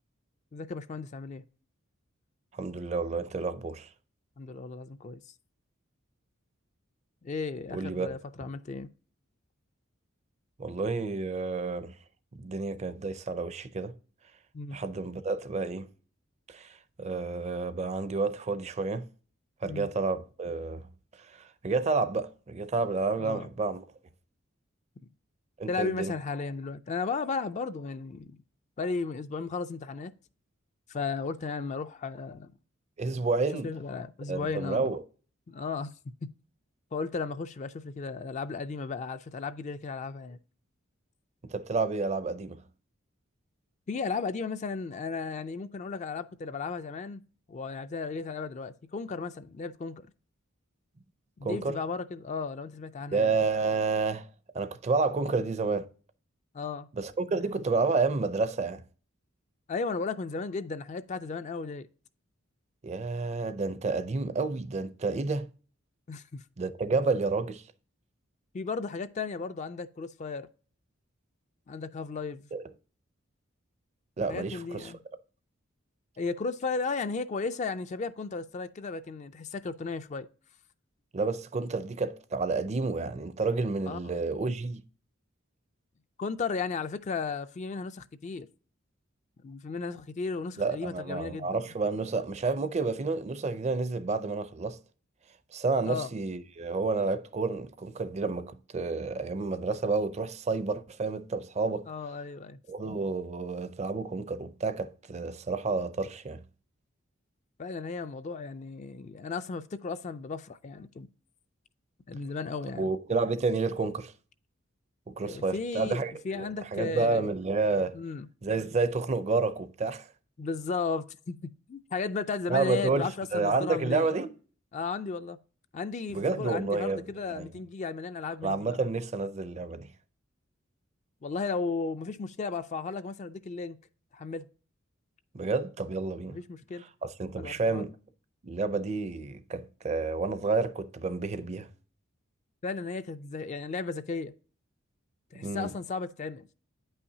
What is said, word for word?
ازيك يا باشمهندس، عامل ايه؟ الحمد لله. والله انت ايه الاخبار؟ الحمد لله، والله العظيم كويس. ايه قول لي اخر بقى. فترة عملت ايه؟ والله آه، الدنيا كانت دايسه على وشي كده مم. لحد ما بدات بقى ايه. آه، بقى عندي وقت فاضي شويه، مم. فرجعت العب آه، رجعت العب بقى رجعت العب الالعاب اللي انا اه. بحبها عامه. انت تلعب ايه ايه مثلا الدنيا؟ حاليا دلوقتي؟ انا بقى بلعب برضه يعني. بقالي اسبوعين مخلص امتحانات، فقلت يعني ما اروح آه، اشوف لي اسبوعين؟ الالعاب انت اسبوعين. اه. مروق. اه. فقلت لما اخش بقى اشوف لي كده الالعاب القديمة بقى، على شوية العاب جديدة كده العبها يعني. انت بتلعب ايه العاب قديمه؟ في العاب قديمة مثلا، انا يعني ممكن اقول لك على العاب كنت اللي بلعبها زمان ولعبتها رجعت العبها دلوقتي. كونكر مثلا، لعبة كونكر دي بتبقى كونكر؟ عبارة كده، اه لو انت سمعت عنها يعني. ياه، انا كنت بلعب كونكر دي زمان. اه. بس كونكر دي كنت بلعبها ايام مدرسه يعني. ايوه انا بقول لك من زمان جدا، الحاجات بتاعت زمان قوي دي. ياه، ده انت قديم قوي، ده انت ايه ده؟ ده انت جبل يا راجل. في برضه حاجات تانية برضه، عندك كروس فاير، عندك هاف لايف، لا حاجات ماليش من في دي كروس يعني. فاير. هي كروس فاير اه يعني هي كويسه يعني، شبيهه بكونتر سترايك كده، لكن تحسها كرتونيه شويه. لا بس كونتر دي كانت على قديمه، يعني انت راجل من اه. الاو جي. كونتر يعني على فكره في منها نسخ كتير، في منها نسخ كتير ونسخ لا قديمه انا جميله ما ما جدا. اعرفش بقى النسخ، مش عارف، ممكن يبقى في نسخ جديده نزلت بعد ما انا خلصت. بس انا عن اه. نفسي، هو انا لعبت كون كونكر دي لما كنت آه، ايام المدرسه بقى، وتروح السايبر فاهم انت واصحابك، اه. ايوه ايوه. وتلعبوا كونكر وبتاع، كانت آه، الصراحه طرش يعني. فعلا هي الموضوع يعني، انا اصلا بفتكره اصلا بفرح يعني كده، من زمان قوي طب يعني. وبتلعب ايه تاني غير كونكر وكروس فاير؟ بتاع دي في حاجات في عندك حاجات بقى من آه، اللي هي امم زي ازاي تخنق جارك وبتاع. بالظبط. الحاجات بقى بتاعت لا زمان اللي ما هي ما تعرفش تقولش، اصلا آه، يصدروها عندك اللعبه منين. دي؟ اه عندي والله. عندي في بجد عندي والله يا هارد كده ابني. ميتين جيجا مليان العاب انا منه عامة بقى. نفسي انزل اللعبة دي. والله لو مفيش مشكله برفعها لك مثلا، اديك اللينك تحملها. بجد؟ طب يلا بينا. مفيش مشكله. اصل انت مش هبعتها لك. فاهم، اللعبة دي كانت آه، وانا صغير كنت بنبهر بيها. فعلا هي كانت زي يعني لعبه ذكيه، تحسها اصلا امم صعبه تتعمل.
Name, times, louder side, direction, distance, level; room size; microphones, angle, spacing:
voice 1, 0.5-1.4 4.4-5.2 7.2-8.9 14.5-14.8 19.6-19.9 23.2-23.5 25.7-28.4 28.8-30.1 30.9-32.5 33.6-34.9 35.5-35.9 36.2-36.3 36.9-40.4 43.9-47.2 47.5-50.1 51.4-53.4 55.2-55.3 56.5-56.9 57.3-57.4 59.7-61.9 66.1-66.4 68.5-70.5 71.7-72.4 74.3-75.0 76.2-80.3 83.9-84.2 86.2-88.5 89.4-91.5 95.9-96.1 101.9-102.6 107.6-111.1 112.1-112.9 115.2-117.3 117.9-118.3 120.4-121.4 121.7-124.1 124.7-125.4 125.7-128.8 131.2-133.8 134.1-134.5 136.3-136.8 137.4-137.9 142.6-144.3 145.3-146.5, left 4 dB, 35° left, 0.3 m, -35 dB
voice 2, 2.5-3.9 7.7-8.1 10.6-11.9 12.4-13.9 14.7-15.9 16.5-19.1 19.6-20.9 21.2-23.8 25.6-26.1 33.0-33.7 34.3-35.0 41.4-42.6 51.4-51.8 53.1-54.3 54.5-55.9 57.0-58.8 62.8-65.5 66.6-67.6 72.5-72.7 74.2-74.9 81.1-84.8 90.6-94.8 95.5-101.9 102.7-106.4 112.8-114.1 115.1-116.5 116.7-118.0 118.4-120.1 122.5-124.3 126.1-127.0 127.3-127.5 128.4-129.9 135.3-136.4 137.0-137.9 138.4-141.7 145.4-145.7, right 3 dB, 35° right, 0.5 m, -30 dB
9.0 x 5.6 x 2.7 m
head